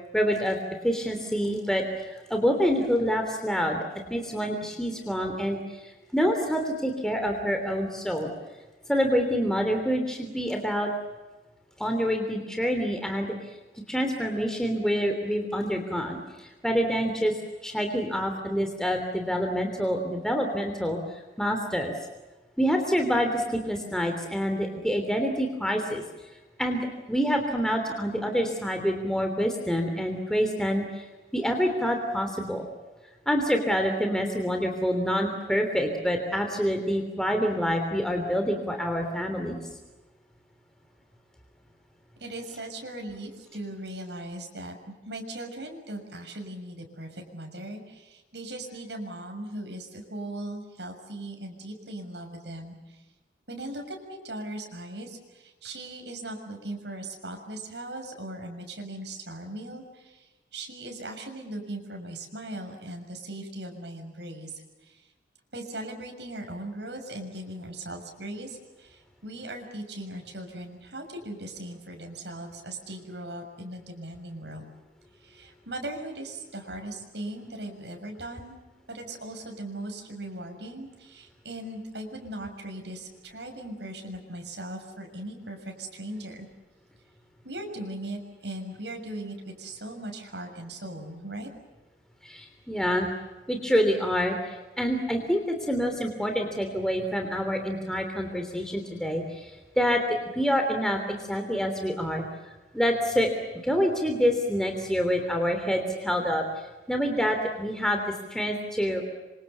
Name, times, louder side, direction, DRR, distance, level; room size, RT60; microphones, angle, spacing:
voice 1, 0.1-0.6 0.8-3.8 4.1-5.6 6.1-8.3 8.9-10.9 11.8-13.4 13.9-17.4 17.6-21.0 21.4-21.9 22.6-26.0 26.6-31.0 31.3-32.6 33.3-39.6 92.2-93.1 93.5-99.5 99.8-100.0 100.3-102.2 102.7-103.3 103.6-106.4 106.9-109.0, equal, 5° left, 3 dB, 3.2 m, -27 dB
voice 2, 42.2-53.0 53.5-65.0 65.5-74.6 75.2-78.6 78.9-86.5 87.4-91.5, right 1 dB, 75° right, 4 dB, 6.6 m, -39 dB
27.5 x 26.5 x 6.9 m, 1.1 s
head